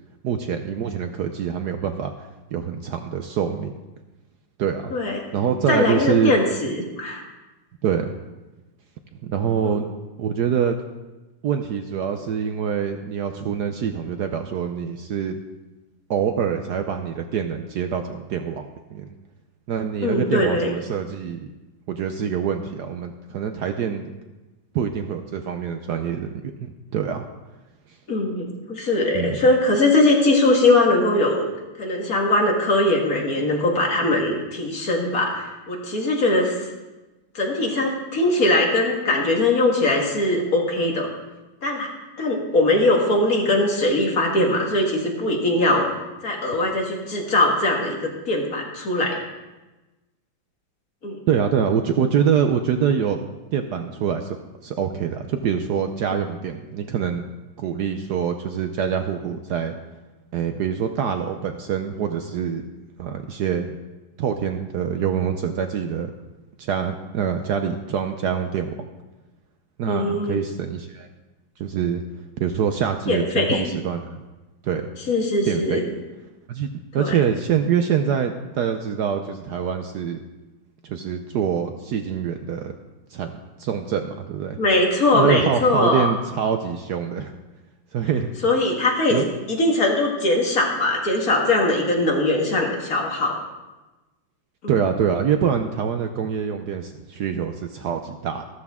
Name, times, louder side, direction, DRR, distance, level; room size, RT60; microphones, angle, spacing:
voice 1, 0.2-2.1 2.5-3.7 4.6-4.9 5.3-6.3 7.8-8.1 9.2-9.9 10.2-10.8 11.4-15.3 16.1-18.7 18.9-19.1 19.7-21.5 21.9-24.1 24.7-27.3 29.1-29.4 51.3-53.2 53.5-54.3 54.6-57.2 57.6-59.7 60.3-62.6 63.0-63.8 64.2-66.1 66.6-68.8 69.8-71.1 71.6-72.0 72.4-74.2 74.6-74.9 75.4-75.8 76.5-76.7 76.9-80.2 80.8-82.7 83.1-83.3 83.6-84.6 85.1-87.3 87.9-88.3 89.1-89.3 94.7-98.4, right 7 dB, 65° right, 6 dB, 1.1 m, -25 dB
voice 2, 5.7-7.2 9.6-9.8 20.0-20.7 28.1-31.5 31.8-36.6 37.3-41.1 41.6-41.9 42.2-45.9 46.2-49.2 51.0-51.2 69.9-70.4 73.1-73.6 75.1-75.9 77.0-77.1 84.6-86.1 88.4-89.2 89.5-93.4 94.6-94.7, left 2 dB, 45° left, 0 dB, 2.1 m, -21 dB
13.5 x 13.0 x 3.6 m, 1.1 s
omnidirectional pair, 2.2 m